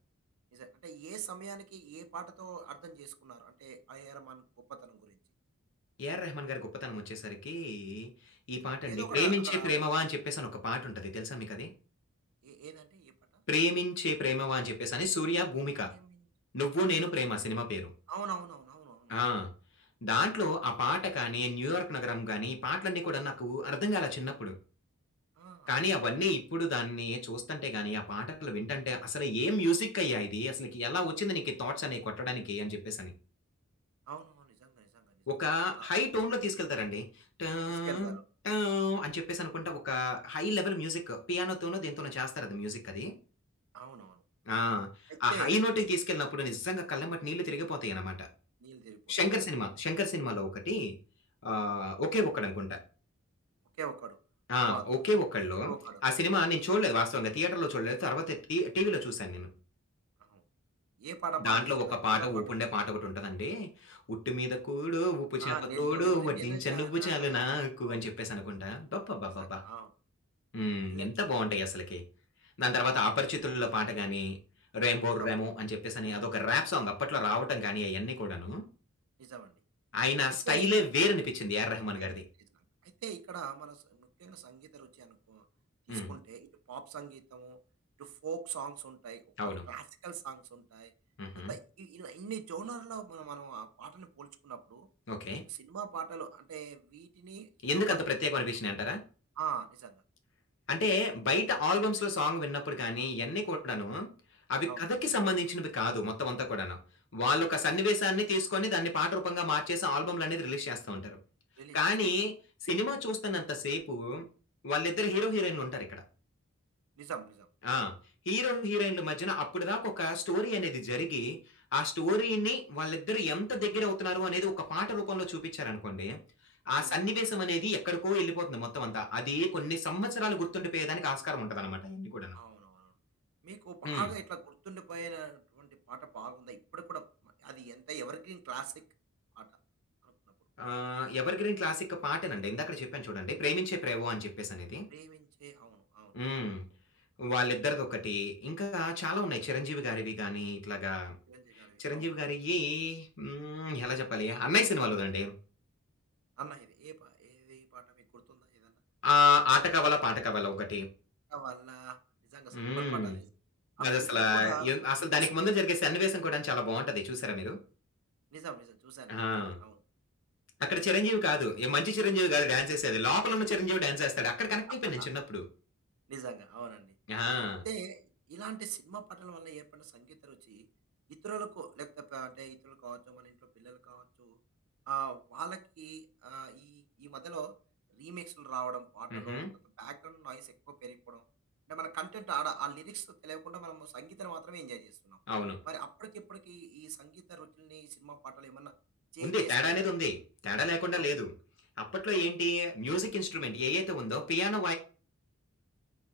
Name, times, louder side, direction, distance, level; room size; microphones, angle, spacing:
voice 1, 0.5-5.2 8.9-9.8 12.4-13.1 15.8-16.2 16.7-17.3 18.1-19.2 25.4-25.7 34.1-35.1 35.6-35.9 37.7-38.2 43.7-44.2 45.1-45.6 48.6-49.5 51.7-51.8 53.8-54.2 54.7-54.9 55.1-55.3 55.6-56.0 60.3-60.4 61.0-62.5 65.4-67.4 67.8-68.0 69.4-69.9 70.8-71.1 71.3-71.4 75.2-75.3 79.2-79.5 80.5-80.8 82.0-82.1 82.8-85.4 85.9-87.6 88.0-90.9 91.4-94.9 95.3-98.1 99.4-100.0 104.7-104.8 111.6-111.8 117.0-117.5 117.7-117.9 126.8-127.1 132.3-132.9 133.4-137.1 137.4-138.8 139.4-139.5 140.0-140.1 144.9-146.1 151.3-152.2 156.4-158.7 161.3-162.0 162.3-163.3 163.8-164.7 165.2-165.3 168.3-169.2 169.6-169.8 174.7-175.1 176.1-176.9 177.6-180.7 181.1-184.4 184.9-187.5 187.9-189.5 189.8-191.2 191.7-195.2 195.7-198.7 199.1-199.8 200.9-201.1 202.1-202.3, right 7 dB, 85° right, 0.4 m, -42 dB
voice 2, 6.0-8.1 8.5-11.7 13.5-15.9 16.5-17.9 19.1-19.5 20.0-24.5 25.7-33.1 35.3-37.1 37.4-38.1 38.4-43.1 44.5-44.9 45.2-48.3 49.1-50.9 51.4-52.8 54.5-55.7 56.0-59.5 61.4-69.6 70.5-72.0 72.6-74.4 74.7-78.6 79.9-82.2 85.9-86.2 89.4-89.6 91.2-91.5 95.1-95.4 97.6-99.0 100.7-104.1 104.5-106.8 107.1-111.2 111.7-112.3 112.6-114.2 114.6-116.0 117.6-117.9 118.3-121.4 121.7-126.2 126.7-132.4 133.8-134.1 140.6-144.9 146.1-146.6 147.2-151.2 151.5-155.3 159.0-160.9 162.5-163.2 163.8-167.6 169.1-169.6 170.6-175.4 177.1-177.6 189.1-189.5 195.3-195.6 199.2-200.2 200.4-201.3 201.8-204.7, left 2 dB, 60° left, 0.7 m, -31 dB
4.0 x 4.0 x 2.4 m
head